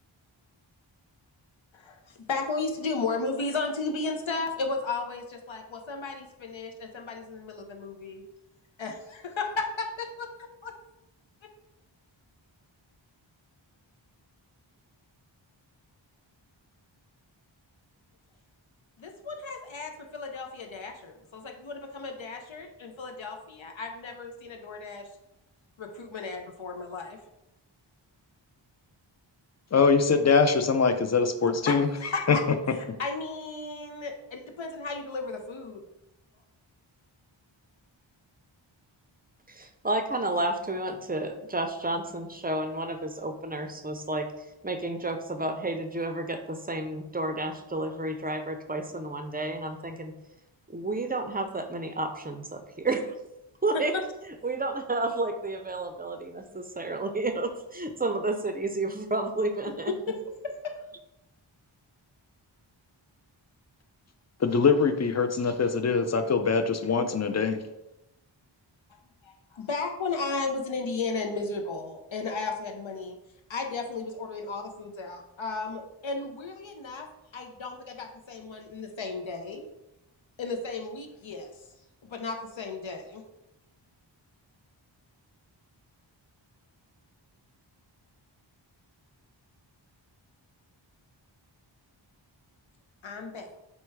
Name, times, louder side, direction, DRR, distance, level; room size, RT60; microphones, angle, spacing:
voice 1, 1.7-8.2 8.8-9.5 10.2-10.3 19.0-25.0 25.8-27.2 31.7-32.4 33.0-35.8 53.7-53.8 59.9-60.2 60.6-60.8 69.2-73.2 73.5-77.1 77.3-79.7 80.4-81.5 82.1-83.2 93.0-93.5, left 4 dB, 75° left, 3 dB, 0.6 m, -34 dB
voice 2, 29.7-31.9 32.3-32.4 64.4-67.6, left 5 dB, 35° left, 7 dB, 0.5 m, -23 dB
voice 3, 39.5-44.3 44.6-50.1 50.7-53.0 53.6-53.9 54.4-59.9, right 2 dB, 20° right, 6 dB, 0.5 m, -31 dB
4.4 x 2.2 x 4.5 m, 0.90 s
wide cardioid pair, 45°, 48 cm